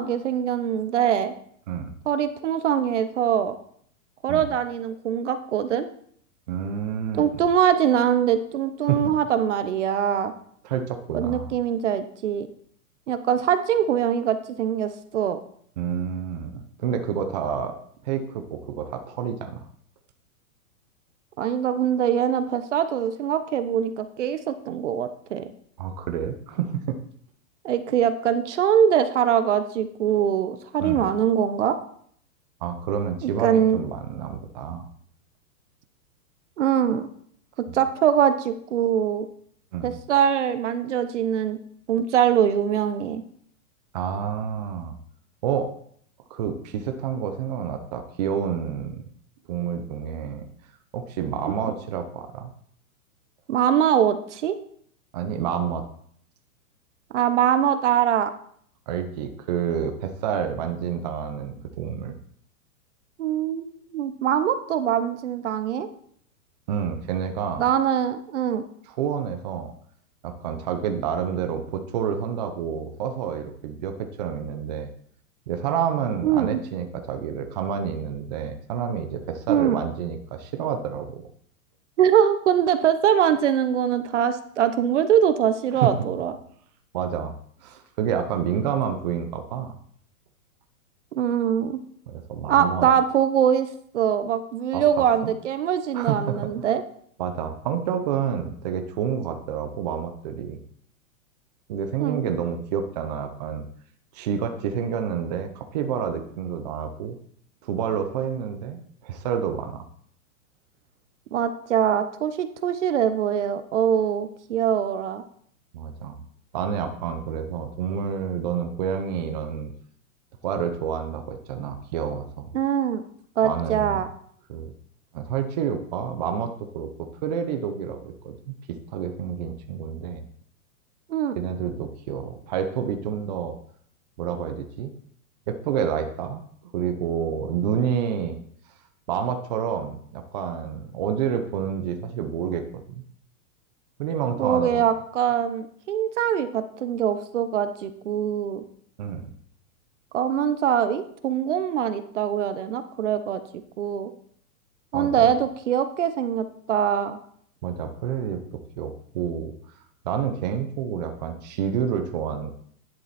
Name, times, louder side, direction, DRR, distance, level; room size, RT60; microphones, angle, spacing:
voice 1, 0.0-1.3 2.1-3.5 4.2-5.9 7.2-10.3 11.1-12.5 13.1-15.4 21.4-25.5 27.6-31.8 33.2-33.8 36.6-37.1 37.7-39.3 39.8-41.6 41.9-43.2 53.5-54.6 57.1-58.3 63.2-65.9 67.6-68.6 76.2-76.6 79.5-79.8 82.0-86.3 91.1-91.8 92.5-93.7 93.9-96.8 102.0-102.2 111.3-115.2 122.5-123.0 123.4-124.1 131.1-131.4 144.4-148.6 150.1-153.4 153.8-154.1 154.9-157.2, right 9 dB, 55° right, 11 dB, 0.9 m, -23 dB
voice 2, 6.5-7.4 8.9-9.0 10.6-11.5 15.8-17.7 18.0-19.6 25.8-27.0 30.8-31.1 32.6-34.9 37.7-37.8 39.7-39.9 43.9-45.0 45.4-45.7 46.3-49.0 49.5-50.4 50.9-52.5 55.1-55.8 58.9-62.1 66.7-67.7 68.9-69.7 70.2-74.9 75.5-81.2 85.8-85.9 86.9-87.3 87.6-89.7 92.1-92.9 94.7-95.3 95.9-96.7 97.2-100.6 101.7-103.7 104.1-107.2 107.6-109.8 115.7-116.2 116.5-119.7 120.4-122.5 123.4-124.0 124.5-124.7 125.1-126.9 127.2-130.2 131.3-133.6 134.2-134.9 135.5-136.4 136.7-138.4 139.1-143.0 144.0-144.8 149.0-149.3 154.9-155.3 157.6-159.5 160.0-162.5, right 8 dB, 30° right, 6 dB, 0.7 m, -29 dB
10.5 x 7.6 x 4.2 m, 0.63 s
hypercardioid pair, 165°, 43 cm